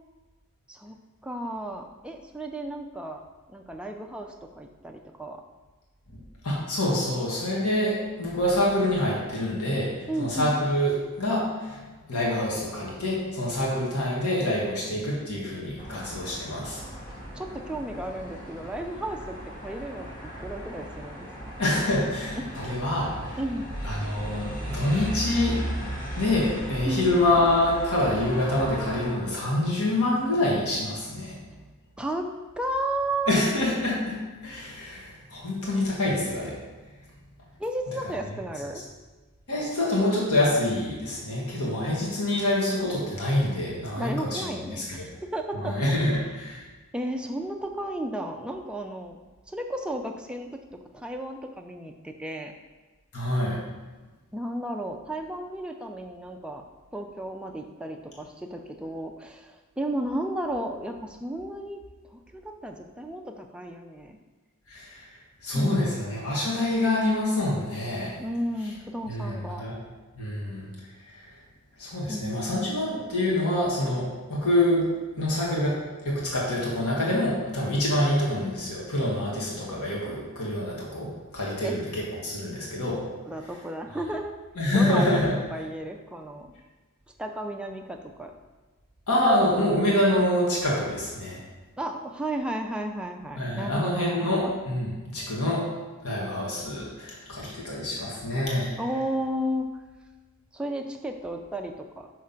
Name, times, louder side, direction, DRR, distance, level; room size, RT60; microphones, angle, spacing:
voice 1, 1.2-3.2 3.5-5.4 10.1-10.5 17.3-19.4 19.6-21.5 22.3-22.4 23.4-23.7 26.9-27.1 32.0-32.3 32.5-33.3 37.6-38.8 44.0-46.1 46.9-49.2 49.5-52.5 54.3-56.6 56.9-61.8 62.1-64.2 65.5-66.0 68.2-69.6 72.1-72.6 81.6-81.8 83.3-84.3 84.7-86.5 87.2-88.3 91.8-94.5 98.8-99.7 100.5-102.1, right 1 dB, 5° right, 3 dB, 0.4 m, -33 dB
voice 2, 6.4-11.8 12.1-16.8 21.6-23.4 23.8-25.6 26.2-31.4 33.3-34.2 34.4-36.6 39.5-45.1 45.5-46.6 53.1-53.6 64.7-65.0 65.4-68.1 69.1-69.8 70.1-70.7 71.1-71.2 71.8-74.9 75.2-75.7 76.0-83.0 84.6-85.4 89.1-91.4 93.4-95.6 96.0-98.7, left 1 dB, 75° left, -4 dB, 1.4 m, -26 dB
sound 1, 15.8-29.1, right 1 dB, 40° left, 1.8 m, -37 dB
5.7 x 3.2 x 5.1 m, 1.3 s
head